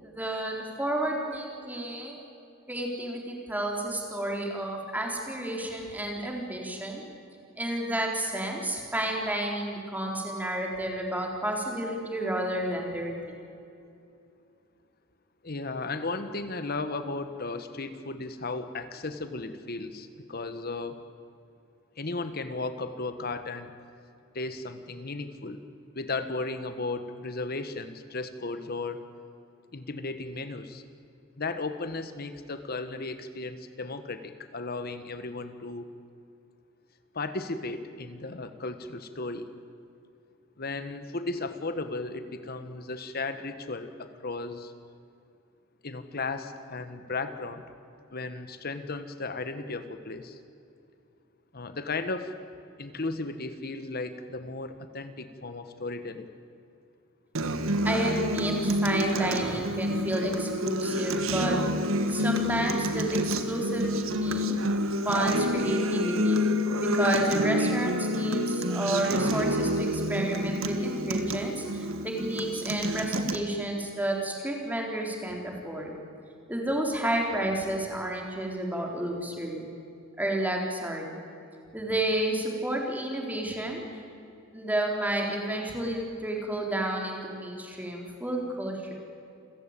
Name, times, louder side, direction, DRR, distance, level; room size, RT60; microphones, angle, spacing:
voice 1, 0.0-2.2 2.7-7.0 7.6-13.3 57.8-61.6 62.1-64.6 65.0-66.4 66.8-75.9 76.5-79.6 80.2-81.1 81.7-83.8 84.5-88.9, right 1 dB, 10° right, 0 dB, 3.9 m, -31 dB
voice 2, 15.4-21.0 22.0-23.7 24.3-25.6 25.9-29.0 29.7-30.8 31.4-35.9 37.1-39.4 40.6-44.7 45.8-47.6 48.1-50.4 51.5-52.3 52.8-56.3, left 3 dB, 50° left, 10 dB, 1.3 m, -35 dB
Acoustic guitar, 57.3-73.4, equal, 90° right, 1.6 m, -28 dB
28.5 x 15.5 x 9.0 m, 2.6 s
head